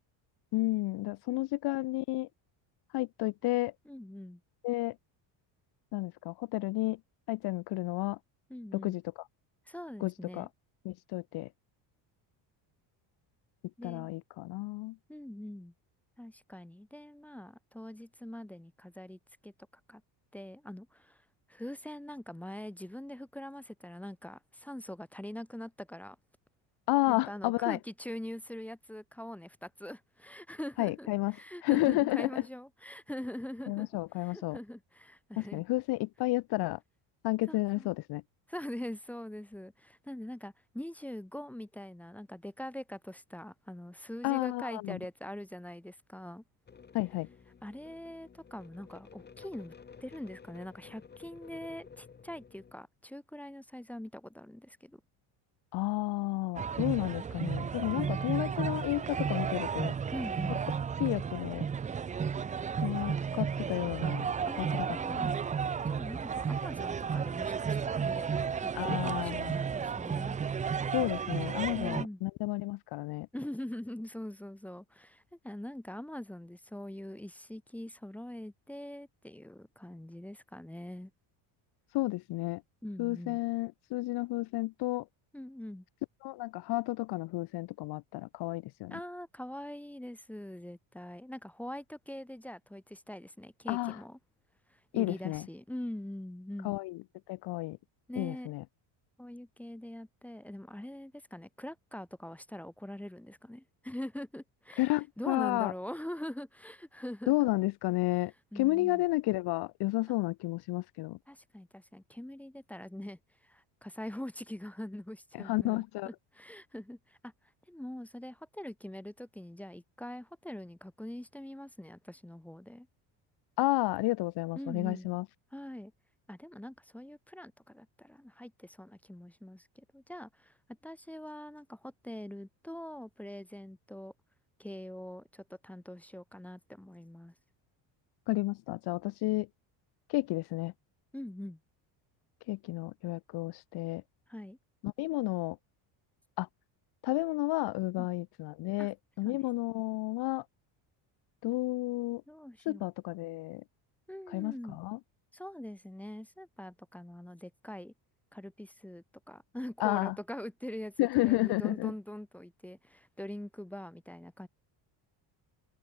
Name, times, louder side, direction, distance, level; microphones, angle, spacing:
voice 1, 0.5-2.3 2.9-3.7 4.6-5.0 5.9-7.0 7.3-8.2 8.7-9.0 10.0-10.5 10.8-11.5 13.8-15.0 26.9-27.8 30.8-31.4 31.6-32.3 33.7-34.6 35.4-36.8 37.2-38.2 44.2-45.0 46.9-47.3 55.7-60.0 61.0-61.7 62.8-64.3 64.6-65.3 68.7-69.6 70.9-73.3 81.9-82.6 83.0-85.1 86.2-89.0 93.7-94.0 94.9-95.5 96.6-97.0 97.3-97.8 98.2-98.6 104.8-105.7 107.3-111.2 115.3-116.1 123.6-125.2 138.3-139.5 140.1-140.7 142.5-144.0 144.8-145.6 146.4-146.5 147.0-150.4 151.4-152.2 152.7-153.6 154.3-155.0 159.8-160.2 161.0-161.9, left 19 dB, 50° left, 0.8 m, -31 dB
voice 2, 3.9-4.4 8.5-9.0 9.7-10.5 13.8-14.1 15.1-15.7 16.2-19.5 19.9-20.0 20.3-21.2 21.5-26.2 27.1-33.9 34.2-35.6 37.5-37.9 38.5-46.4 47.6-49.7 50.0-55.0 57.9-58.4 60.1-60.6 64.5-65.4 65.9-70.4 71.8-72.2 73.3-81.1 82.8-83.4 85.3-85.8 88.9-94.2 94.7-96.8 98.1-98.5 99.2-107.3 108.5-109.0 111.3-117.3 117.7-122.9 124.6-125.2 125.5-125.9 126.3-130.5 130.8-134.1 134.6-137.3 141.1-141.6 144.3-144.6 148.0-148.1 148.8-148.9 149.2-149.4 152.3-152.8 154.1-154.8 155.3-157.9 158.3-164.5, left 1 dB, 5° left, 0.9 m, -43 dB
sound 1, 46.7-52.7, left 6 dB, 20° left, 2.5 m, -53 dB
sound 2, 56.6-72.1, right 6 dB, 15° right, 0.5 m, -33 dB
cardioid pair, 160°, 49 cm